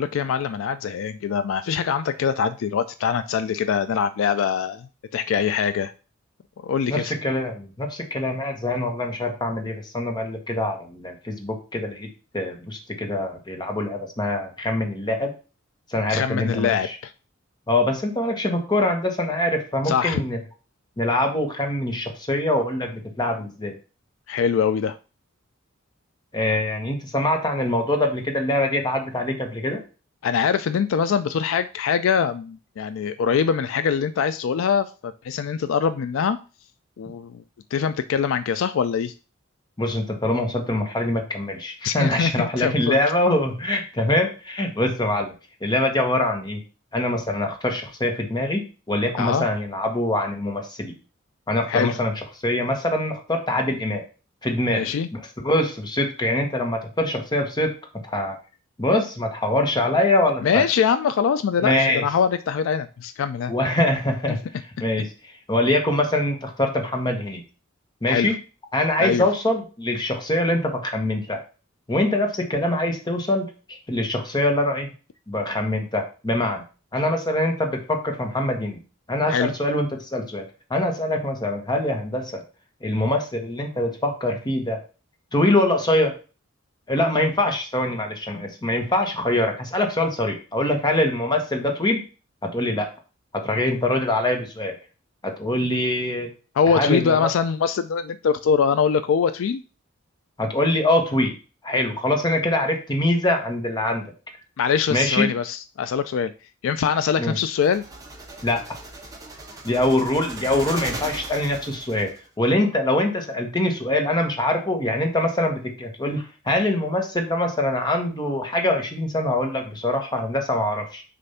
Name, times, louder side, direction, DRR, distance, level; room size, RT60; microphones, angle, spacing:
voice 1, 0.0-4.9 5.1-5.9 6.6-7.1 16.1-17.1 19.9-20.2 24.3-25.0 30.2-36.4 37.0-37.4 37.7-39.1 41.8-43.0 49.2-49.5 51.7-52.0 54.7-55.1 60.4-63.5 64.3-64.4 68.1-68.3 69.0-69.2 79.3-79.5 96.6-99.6 104.6-106.3 106.6-107.8, left 7 dB, 70° left, 11 dB, 0.3 m, -23 dB
voice 2, 6.9-12.1 12.3-15.3 15.9-17.0 17.7-20.4 21.0-23.7 26.3-29.8 39.8-45.3 45.6-46.6 46.9-48.6 48.9-50.9 51.5-52.1 52.4-54.0 54.4-54.8 55.1-57.7 58.0-58.4 58.8-60.6 61.6-62.0 63.5-64.4 64.8-65.1 65.5-67.4 68.0-68.3 68.7-71.4 71.9-74.9 75.3-76.6 76.9-78.8 79.1-80.4 80.7-82.4 82.8-84.8 85.3-86.1 86.9-92.0 92.4-92.9 93.4-94.7 95.2-96.3 96.7-97.3 100.4-101.3 101.6-104.0 104.9-105.3 107.2-107.4 108.4-108.6 109.6-112.1 112.4-121.0, left 1 dB, 20° left, 4 dB, 1.1 m, -23 dB
sound 1, 107.6-112.2, right 2 dB, 15° right, 1.0 m, -37 dB
6.5 x 2.6 x 5.5 m, 0.34 s
head